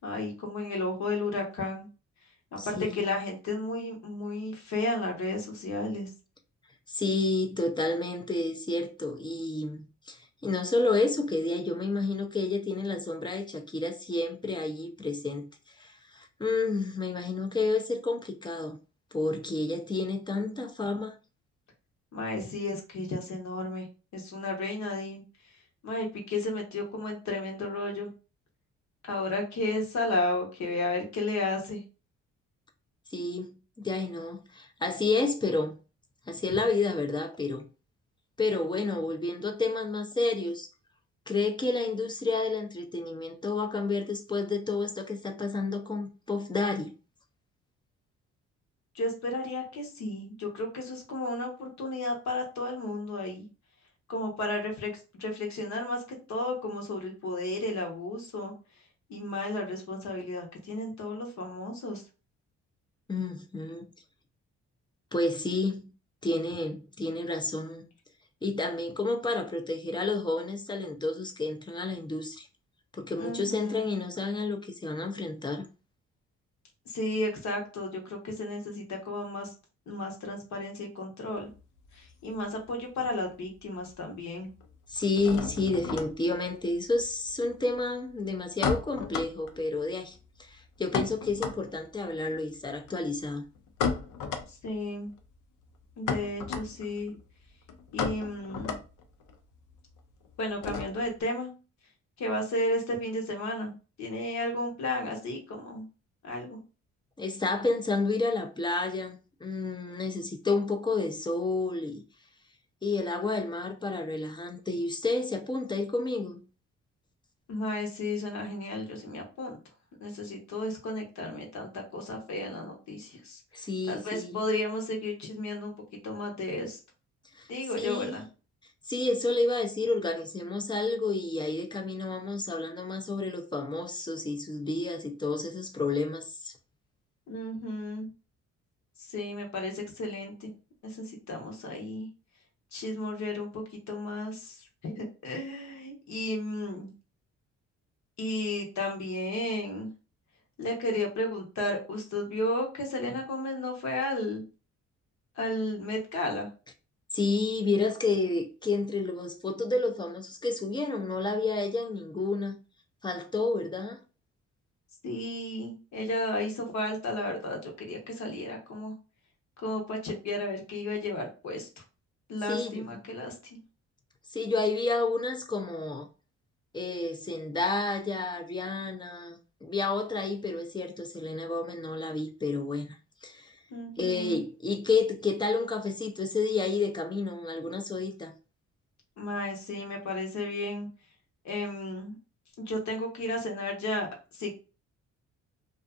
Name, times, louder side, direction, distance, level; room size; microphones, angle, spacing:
voice 1, 0.0-1.9 2.5-6.1 20.4-20.6 22.1-23.9 24.1-25.2 25.8-28.1 29.1-31.8 48.9-53.4 54.1-56.0 56.3-58.5 59.1-62.0 73.2-73.8 76.9-79.5 79.9-81.5 81.9-84.5 94.6-95.1 96.0-97.2 97.9-98.7 100.4-101.5 102.2-105.9 106.2-106.6 117.5-119.5 120.0-123.4 123.9-125.7 126.0-126.8 127.5-128.2 137.3-138.1 139.1-140.5 140.8-142.1 142.7-146.9 148.2-149.9 150.6-154.4 155.4-156.5 165.0-168.9 169.6-171.8 172.3-173.6 183.7-184.4 189.2-190.9 191.4-192.2 192.6-194.1 194.3-194.5, left 2 dB, 65° left, 1.0 m, -33 dB
voice 2, 2.6-3.1 6.9-15.5 15.8-18.8 19.1-21.1 33.1-35.8 36.3-37.7 38.4-40.7 41.3-46.9 63.1-63.9 65.1-65.9 66.2-67.9 68.4-72.5 73.0-75.7 84.9-90.2 90.5-93.4 107.2-112.0 112.8-116.4 123.5-124.4 127.4-127.5 127.8-128.2 128.9-136.5 157.1-162.6 163.0-164.0 172.5-172.8 174.3-176.1 176.7-183.5 184.0-188.3, left 3 dB, 15° left, 0.4 m, -30 dB
sound 1, 81.3-83.0 83.2-83.9 84.2-101.2, left 5 dB, 85° left, 0.5 m, -36 dB
2.5 x 2.4 x 2.4 m
cardioid pair, 90°, 30 cm